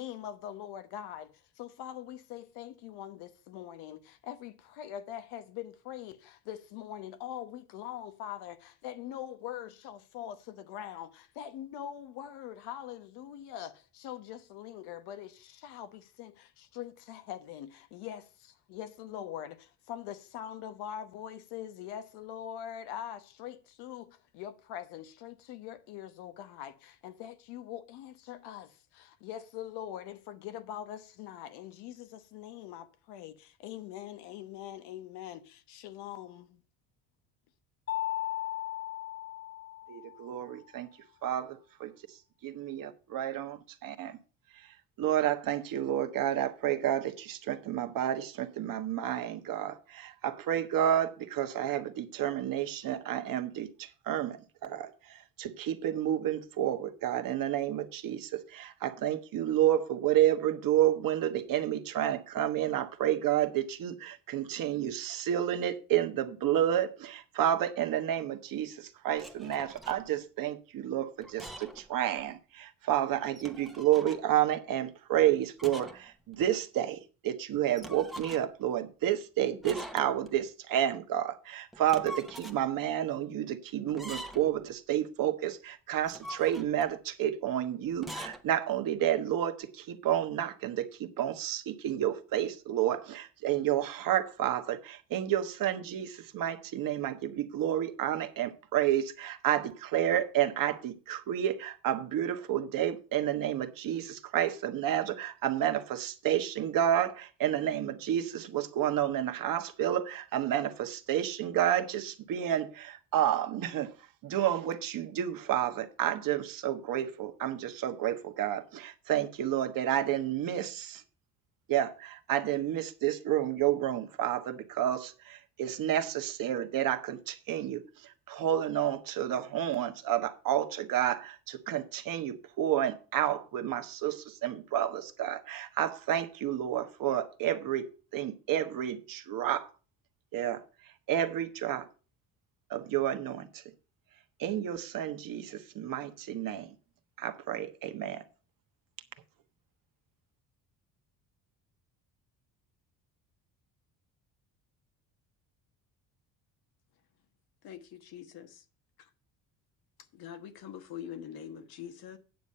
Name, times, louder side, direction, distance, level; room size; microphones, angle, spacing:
voice 1, 0.0-36.6, left 11 dB, 85° left, 1.1 m, -43 dB
Mallet percussion, 37.9-40.4, left 14 dB, 35° left, 0.9 m, -36 dB
voice 2, 39.9-40.9 41.2-41.9 42.4-44.2 45.0-113.9 114.2-121.0 121.7-139.7 140.3-140.6 141.1-141.9 142.7-143.6 144.4-146.7 147.2-148.2, right 11 dB, 55° right, 1.3 m, -30 dB
sound 1, 69.2-70.0 71.2-71.9 72.2-72.3 73.2-74.3 75.6-76.0 76.3-76.4 77.8-78.6 79.6-80.3 81.7-82.6 83.9-84.6 85.9-86.9 87.9-88.4, equal, ahead, 0.9 m, -44 dB
voice 3, 157.6-158.6 160.1-162.2, left 9 dB, 65° left, 1.4 m, -44 dB
9.2 x 7.1 x 5.4 m
cardioid pair, 120°, 39 cm